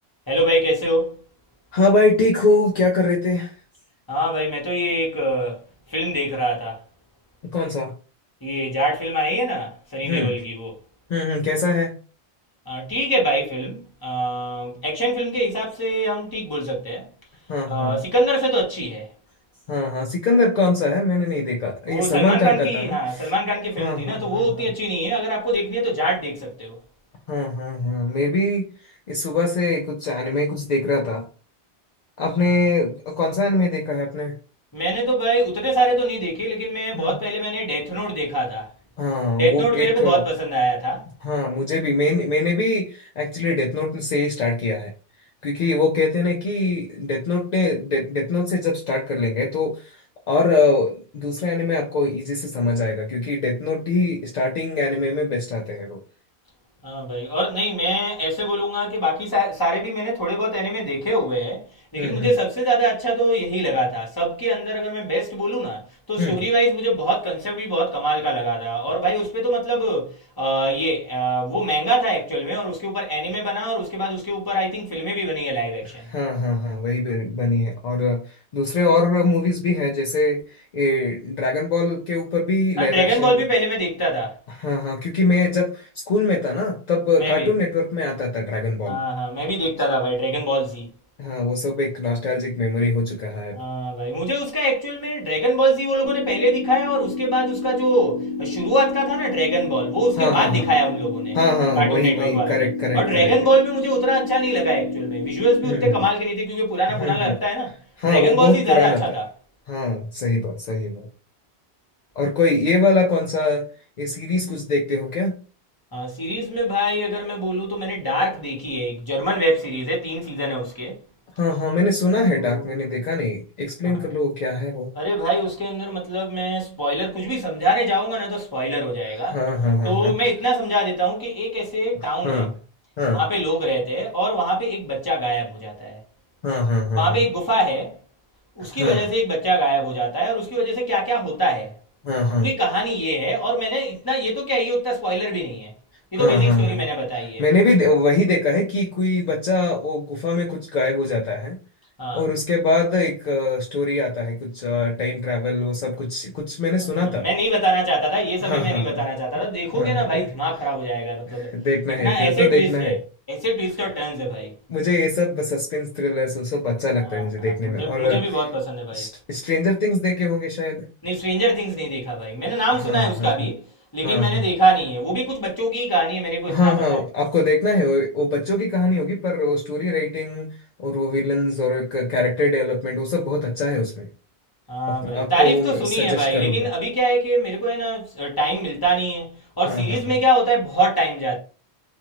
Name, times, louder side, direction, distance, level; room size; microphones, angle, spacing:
voice 1, 0.3-1.1 4.1-5.6 5.9-6.8 8.4-10.7 12.7-17.1 17.7-19.1 21.9-26.7 34.7-38.7 39.4-41.0 56.8-61.6 61.9-70.1 70.4-76.1 82.8-84.3 87.2-87.5 88.8-90.9 93.5-101.4 101.7-102.7 102.9-107.7 108.0-109.2 115.9-120.9 122.3-122.8 123.8-124.1 125.0-129.4 129.8-132.5 133.1-136.0 136.9-138.0 138.6-141.7 142.4-145.7 146.1-147.4 152.0-152.2 157.0-161.5 162.0-163.0 163.3-164.5 167.1-167.2 167.6-169.0 171.0-173.6 173.9-176.7 184.7-191.4, right 1 dB, 20° left, 1.0 m, -23 dB
voice 2, 1.7-3.5 7.5-7.9 10.0-10.3 11.1-12.0 17.5-18.0 19.7-23.3 23.8-24.6 27.3-31.3 32.2-34.4 36.9-37.1 39.0-40.2 41.2-44.9 45.4-50.0 50.3-56.0 62.0-62.3 66.2-66.4 76.1-83.4 84.6-89.0 91.2-93.6 100.2-100.6 101.3-103.3 105.6-105.9 107.0-107.4 108.0-109.0 109.7-111.1 112.2-113.7 114.0-115.4 121.4-124.9 129.3-130.1 132.2-132.5 133.0-133.2 136.4-137.2 138.7-139.0 142.0-142.5 146.2-146.8 147.4-151.6 152.1-157.2 158.4-159.0 159.7-160.2 161.3-163.0 164.7-168.2 168.9-170.9 172.8-173.5 174.0-174.4 176.5-184.1 184.9-186.7 189.7-190.0, left 3 dB, 55° left, 0.5 m, -22 dB
sound 1, 96.0-106.0, left 3 dB, 90° left, 1.0 m, -29 dB
2.5 x 2.4 x 2.9 m
omnidirectional pair, 1.1 m